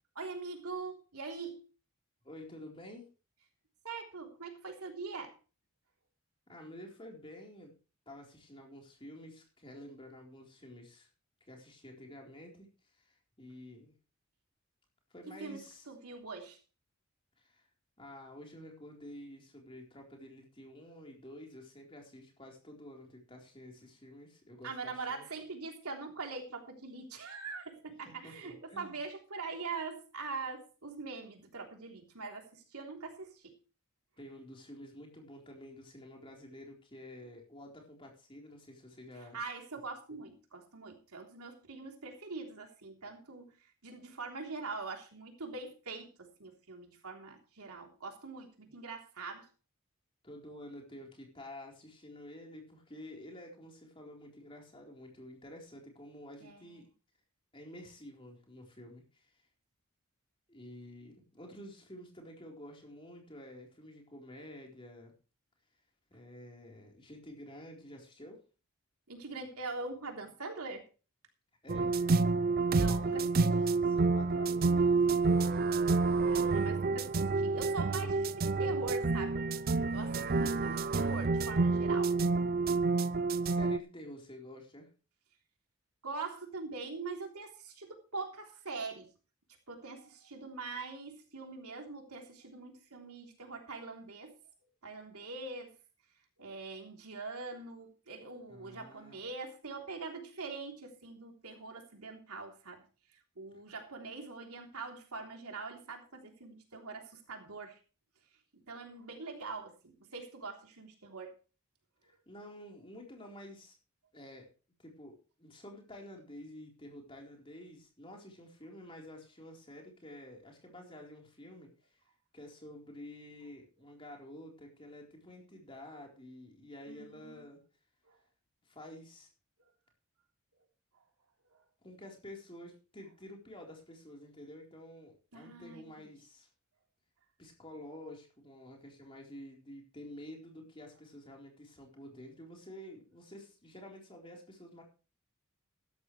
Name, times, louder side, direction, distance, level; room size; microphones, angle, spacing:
voice 1, 0.2-1.6 3.8-5.4 15.3-16.6 24.6-33.5 39.3-43.5 43.8-49.5 56.4-56.8 69.1-70.8 72.8-73.3 76.2-79.4 79.9-82.1 86.0-89.1 89.7-94.3 94.8-95.7 96.4-102.8 103.4-107.8 108.7-109.8 110.1-111.4 126.9-127.4 128.1-128.2 131.5-131.6 135.3-136.1, right 4 dB, 90° right, 3.5 m, -43 dB
voice 2, 2.2-3.1 6.5-7.7 8.1-11.1 11.5-12.7 12.9-13.9 15.1-15.8 17.4-17.7 18.0-25.3 28.0-29.0 34.2-39.4 40.1-40.2 50.2-56.9 57.5-59.3 60.5-65.2 66.1-68.4 71.6-72.0 72.7-75.6 83.4-84.9 98.5-99.2 112.3-113.7 114.1-114.5 114.8-122.0 122.3-127.6 128.6-129.3 131.8-136.5 137.4-144.8, left 1 dB, 25° left, 4.1 m, -50 dB
sound 1, 71.7-83.8, right 3 dB, 40° right, 0.5 m, -29 dB
15.5 x 12.5 x 3.3 m
head